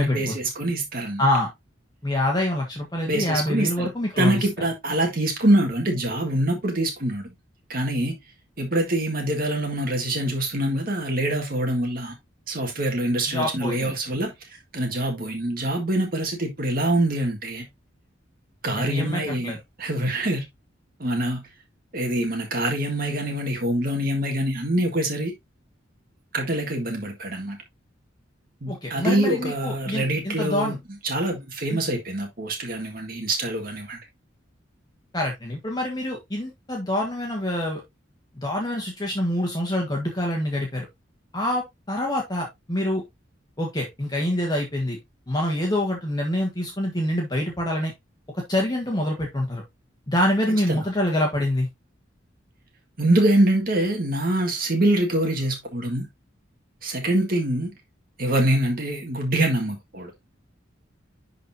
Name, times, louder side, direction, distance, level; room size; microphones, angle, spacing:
voice 1, 0.0-1.2 3.1-3.9 4.2-7.3 7.7-8.2 8.6-12.2 12.5-17.7 18.6-20.5 21.0-21.4 21.9-25.3 26.3-27.6 28.6-30.8 31.0-34.0 50.7-50.8 53.0-56.1 56.8-57.7 58.2-60.1, right 1 dB, 50° right, 1.7 m, -24 dB
voice 2, 1.2-1.5 2.0-4.5 13.3-13.9 18.7-19.6 28.7-30.7 31.7-31.8 35.1-37.8 38.4-40.9 41.3-43.0 43.6-45.0 45.3-47.9 48.3-49.6 50.1-51.7, left 1 dB, 20° left, 1.5 m, -26 dB
11.5 x 4.2 x 2.7 m
head